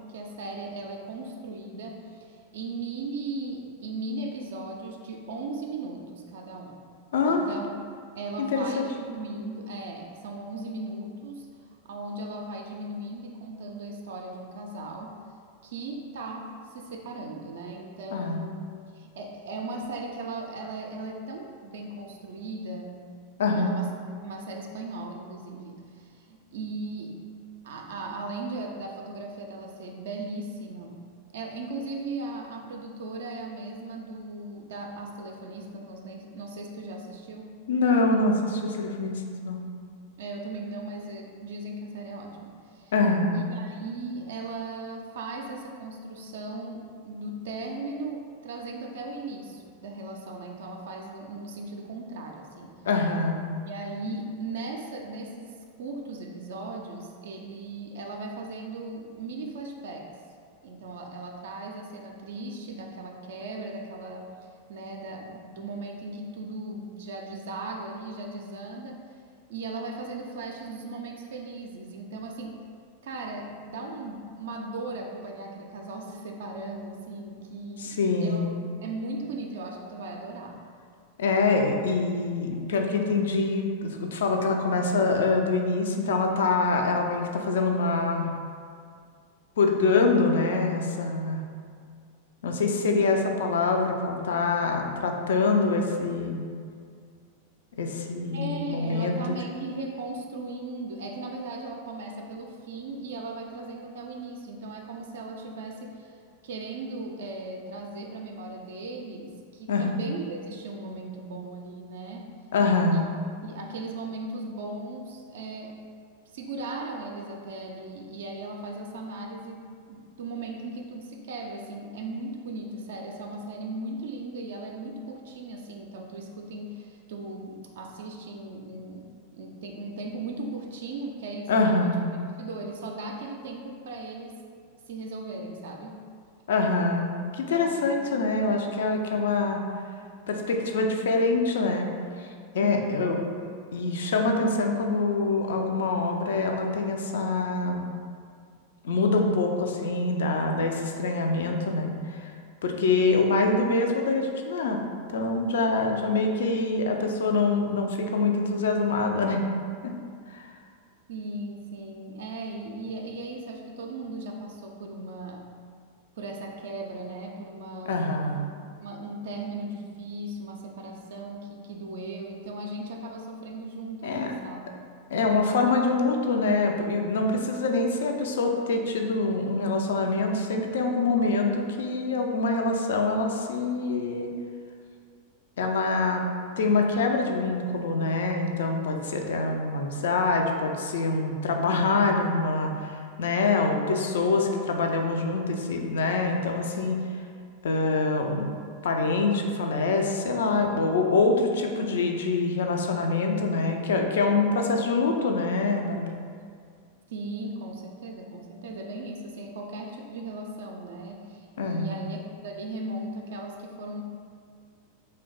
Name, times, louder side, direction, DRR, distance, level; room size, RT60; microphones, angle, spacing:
voice 1, 0.0-6.8 7.3-7.8 8.1-11.5 11.8-15.1 15.6-18.6 18.9-23.0 23.6-23.9 24.2-27.2 27.6-31.0 31.3-37.5 40.2-42.9 43.3-52.7 53.7-60.1 60.6-64.3 64.7-69.2 69.5-72.6 73.0-78.5 78.8-80.6 98.3-106.2 106.4-112.3 112.9-113.0 113.4-115.7 116.3-131.9 132.4-134.4 134.9-136.0 137.5-138.5 142.6-143.1 161.1-165.4 166.2-168.0 168.3-168.4 168.7-174.6 207.1-214.0, right 2 dB, 60° right, 1 dB, 0.3 m, -37 dB
voice 2, 7.1-7.5 8.4-8.9 18.1-18.4 23.4-23.7 37.7-39.6 42.9-43.4 52.9-53.5 77.8-78.5 81.2-88.3 89.6-91.4 92.4-96.5 97.8-99.2 109.7-110.0 112.5-113.1 131.5-132.1 136.5-139.6 140.3-141.9 142.2-142.3 142.5-143.2 143.7-147.8 148.8-152.3 152.6-154.8 155.1-159.4 159.8-159.9 160.3-160.5 167.9-168.5 174.0-174.3 175.1-184.3 185.6-186.3 186.6-197.0 197.6-198.5 198.8-206.1 211.6-212.0, left 3 dB, 60° left, 3 dB, 0.3 m, -25 dB
3.1 x 2.2 x 3.7 m, 2.1 s
figure-of-eight pair, 90°, 0 cm